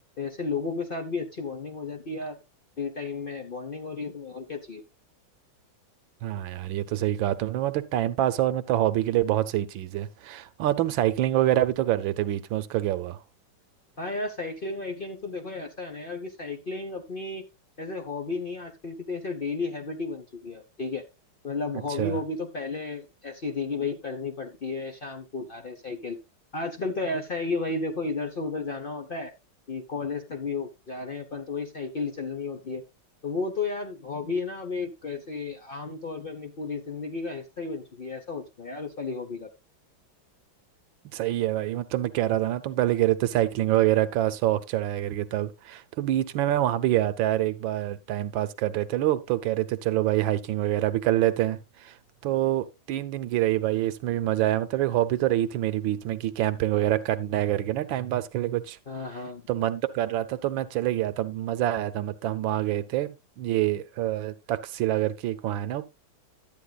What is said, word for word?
तो ऐसे लोगों के साथ भी अच्छी बॉन्डिंग हो जाती है यार, फ्री टाइम में बॉन्डिंग हो रही है तुम्हें, और क्या चाहिए। हाँ यार, ये तो सही कहा तुमने। मतलब टाइम पास और मतलब हॉबी के लिए बहुत सही चीज़ है। और तुम साइकिलिंग वगैरह भी तो कर रहे थे बीच में, उसका क्या हुआ? हाँ यार, साइकिलिंग वाइकलिंग तो देखो ऐसा है ना यार कि साइकिलिंग अपनी ऐसे हॉबी नहीं आजकल की, तो ऐसे डेली हैबिट ही बन चुकी है, ठीक है। मतलब अच्छा। हॉबी हॉबी तो पहले ऐसी थी कि भाई करनी पड़ती है, शाम को उठा रहे साइकिल। आजकल तो ऐसा है कि भाई देखो इधर से उधर जाना होता है, कि कॉलेज तक भी हो जा रहे हैं अपन तो वही साइकिल ही चलनी होती है। तो वो तो यार हॉबी है ना, अब एक ऐसे आम तौर पे अपनी पूरी जिंदगी का हिस्सा ही बन चुकी है, ऐसा हो चुका है यार उस वाली हॉबी का। सही है भाई। मतलब मैं कह रहा था ना, तुम पहले कह रहे थे साइकिलिंग वगैरह का शौक चढ़ाया करके, तब तो बीच में मैं वहाँ भी गया था यार एक बार। टाइम पास कर रहे थे लोग तो कह रहे थे चलो भाई हाइकिंग वगैरह भी कर लेते हैं। तो तीन दिन की रही भाई, इसमें भी मज़ा आया। मतलब एक हॉबी तो रही थी मेरी बीच में कि कैंपिंग वगैरह करना है करके ना, टाइम पास के लिए कुछ। हाँ हाँ। तो मन तो कर रहा था, तो मैं चले गया था, मज़ा आया था। मतलब हम वहाँ गए थे, ये अ, तक्षशिला करके एक वहाँ है ना,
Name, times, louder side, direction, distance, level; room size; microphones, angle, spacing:
voice 1, 0.2-2.4 2.8-4.8 14.0-17.4 17.8-21.0 21.4-26.2 26.5-29.3 29.7-32.8 33.2-39.5 58.9-59.4, left 3 dB, 60° left, 0.5 m, -33 dB
voice 2, 6.2-13.2 22.0-22.2 41.1-51.9 52.2-58.8 59.5-65.9, right 13 dB, 75° right, 1.3 m, -26 dB
12.0 x 9.1 x 2.3 m
omnidirectional pair, 2.3 m